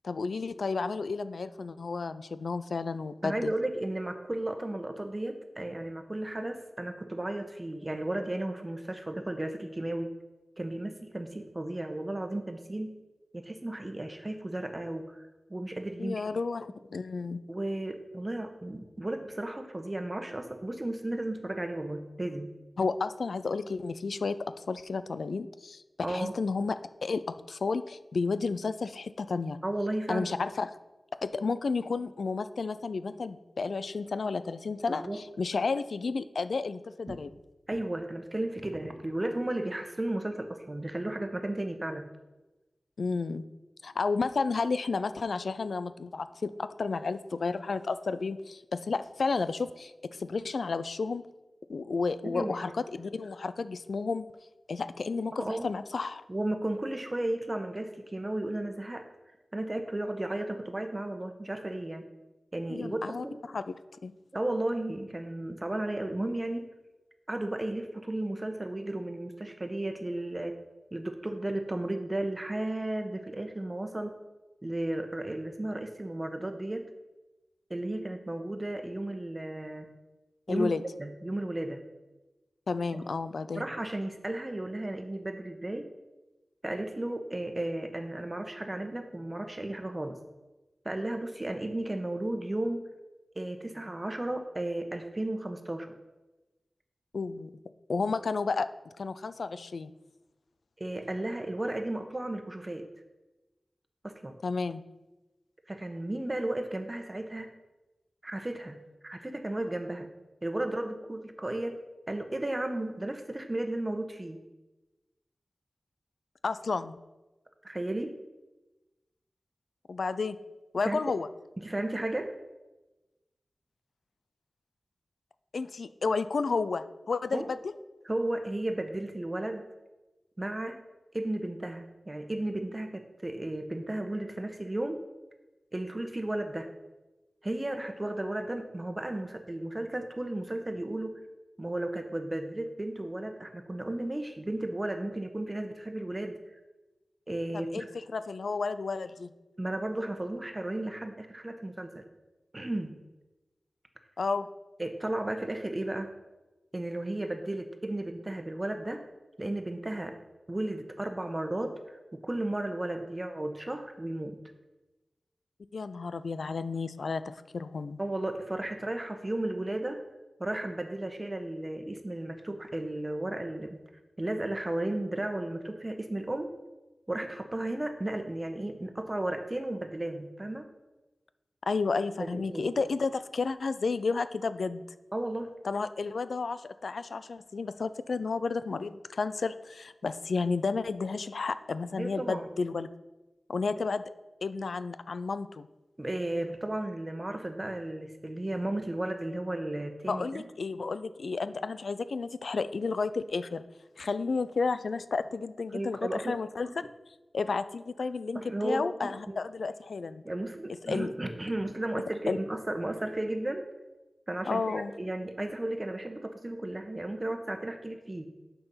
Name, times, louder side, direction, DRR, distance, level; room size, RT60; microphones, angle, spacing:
voice 1, 0.0-3.5 16.0-17.4 22.8-29.6 30.1-30.7 31.2-37.3 43.0-43.4 43.8-51.2 51.7-54.3 54.7-56.2 62.7-63.2 63.5-63.8 64.0-64.1 80.5-80.8 82.7-83.6 97.1-97.5 97.9-98.7 99.0-99.9 104.4-104.8 116.4-117.0 119.9-120.4 120.7-121.3 125.5-127.6 147.5-149.3 154.2-154.5 165.7-168.0 181.7-184.8 185.6-192.9 193.5-194.1 194.4-195.7 200.1-203.6 204.0-206.7 207.3-210.2 210.8-211.1 212.3-212.4 214.5-214.9, left 4 dB, 85° left, 13 dB, 0.4 m, -32 dB
voice 2, 3.2-10.1 10.6-13.0 13.3-16.2 17.5-22.5 26.0-26.3 29.6-30.3 34.9-35.2 37.1-37.2 37.7-42.1 52.2-52.7 55.3-55.7 56.3-59.1 59.5-62.1 62.5-63.4 64.3-66.7 67.3-70.6 70.9-74.1 74.6-76.9 77.7-80.0 80.5-80.7 81.0-81.8 83.5-85.9 86.6-90.2 90.8-92.9 93.3-95.9 100.8-102.9 104.0-104.3 105.7-107.5 108.2-108.8 109.0-110.1 110.4-111.8 112.1-114.4 117.6-118.2 120.8-121.0 121.6-122.3 127.3-127.5 128.0-129.7 130.4-130.8 131.1-135.0 135.7-136.7 137.4-141.2 141.6-146.4 147.3-147.9 149.6-152.0 152.5-153.0 154.8-156.1 156.7-159.1 159.4-160.2 160.5-161.8 162.1-164.4 168.0-170.0 170.4-173.8 174.2-176.5 177.1-180.7 182.2-182.7 185.1-185.5 192.0-192.5 196.0-200.4 205.7-206.4 208.3-209.4 210.2-213.7 214.3-218.4, right 1 dB, 30° right, 7 dB, 1.1 m, -34 dB
6.9 x 6.8 x 5.6 m, 1.1 s
cardioid pair, 50°, 0 cm